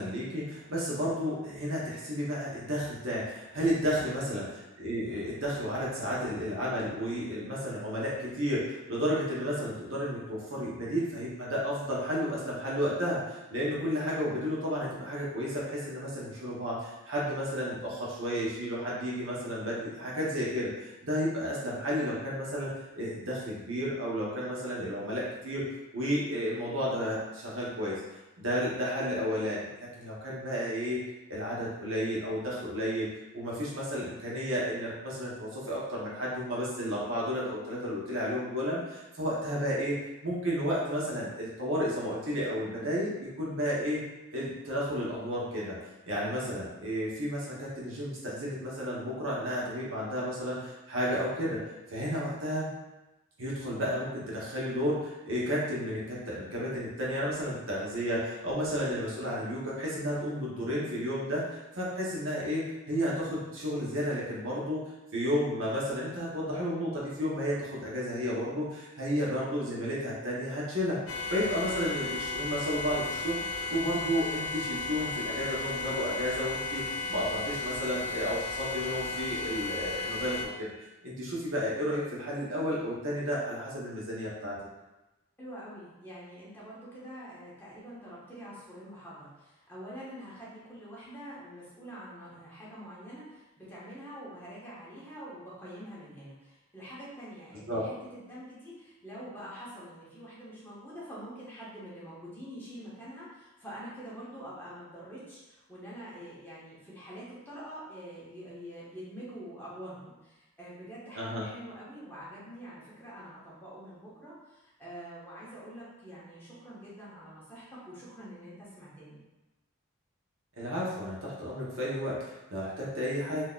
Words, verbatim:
ليكِ، بس برضه هنا تحسبي بقى الدخل بتاعِك، هل الدخل مثلًا آآ الدخل وعدد ساعات ال العمل ومثلًا عملاء كتير لدرجة إن مثلًا تقدري إنِّك توفّري بديل، فهيبقى ده أفضل حل وأسلم حل وقتها، لإن كل حاجة وبديله طبعًا هتبقى حاجة كويسة بحيث إن مثلًا يشيلوا بعض، حد مثلًا اتأخّر شوية يشيله، حد ييجي مثلًا بدري، حاجات زي كده. ده هيبقى أسلم حل لو كان مثلًا آآ الدخل كبير أو لو كان مثلًا العملاء كتير والموضوع ده شغّال كويس، ده ال ده حل أولاني. لكن لو كان بقى إيه، العدد قليل أو الدخل قليل وما فيش مثلًا إمكانية إنّك مثلًا توظّفي أكتر من حد، هم بس الأربعة دُولة أو التلاتة اللي قُلتِ لي عليهم دُولًا، فوقتها بقى إيه، ممكن وقت مثلًا الطوارئ زي ما قُلتِ لي أو البدايل، يكون بقى إيه، ال تداخل الأدوار كده. يعني مثلًا آآ في مثلًا كابتن الgym استأذنت مثلًا بُكرة إنّها تغيب عندها مثلًا حاجة أو كده، فهنا وقتها يدخل بقى ممكن تدخّلي دور آآ كابتن من الكابت الكباتن التانية، يعني مثلًا التغذية أو مثلًا المسؤولة عن اليوجا، بحيث إنها تقوم بالدورين في اليوم ده، فبحيث إنها إيه، هي هتاخد شغل زيادة لكن برضه في يوم ما مثلًا أنتِ هتوضّحي له النقطة دي، في يوم ما هي تاخد أجازة هي برضه، هي برضه زميلتها التانية هتشيلها، فيبقى مثلًا الش هم ساووا بعض في الشغل وبرضه أنتِ شِلتيهم في الأجازة إنّهم جابوا أجازة وأنتِ ما قطعتيش مثلًا آآ أو خصمتِ منهم في ال المبالغ وكده. أنتِ شوفي بقى إيه رأيِك في الحل الأول أو التاني ده على حسب الميزانية بتاعتِك؟ حلو أوي، يعني أنت برضه كده آآ تقريبًا ضربت لي عصفورين بحجر، أولًا أنا هاخلّي كل واحدة مسؤولة عن آآ حاجة معيّنة بتعملها وهاراجع عليها وباقيّمها من هنا. الحاجة التانية إن بالضبط. حتّة الدمج دي لو بقى حصل إن في واحدة مش موجودة، فممكن حد من اللي موجودين يشيل مكانها، فأنا كده برضه أبقى ما اتضريتش وإن أنا آآ يعني في الحالات الطارئة آآ ي ي يدمجوا أدوارهم. آآ بجد حَل أها. حلو أوي وعجبني على فكرة، أنا هاطبّقه من بُكرة. آآ وعايزة أقول لك يعني شكرًا جدًا على نصيحتك، وشكرًا إن أنت سمعتني. العفو، أنا تحت أمرِك في أي وقت، لو احتجتِ أي حاجة.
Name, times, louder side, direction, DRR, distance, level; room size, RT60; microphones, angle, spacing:
voice 1, 0.0-25.6 25.9-28.0 28.4-31.0 31.3-33.1 33.3-39.9 40.2-44.0 44.3-45.7 46.1-51.6 51.9-52.7 53.4-64.8 65.1-71.0 71.3-73.4 73.7-76.8 77.1-80.7 81.0-84.6 97.7-97.9 111.2-111.4 120.6-123.4, equal, 70° right, -6 dB, 0.9 m, -32 dB
sound 1, 71.1-80.5, left 3 dB, 85° left, 0.5 m, -34 dB
voice 2, 85.4-119.2, equal, 10° left, -8 dB, 0.9 m, -45 dB
3.6 x 2.7 x 2.4 m, 1.0 s
head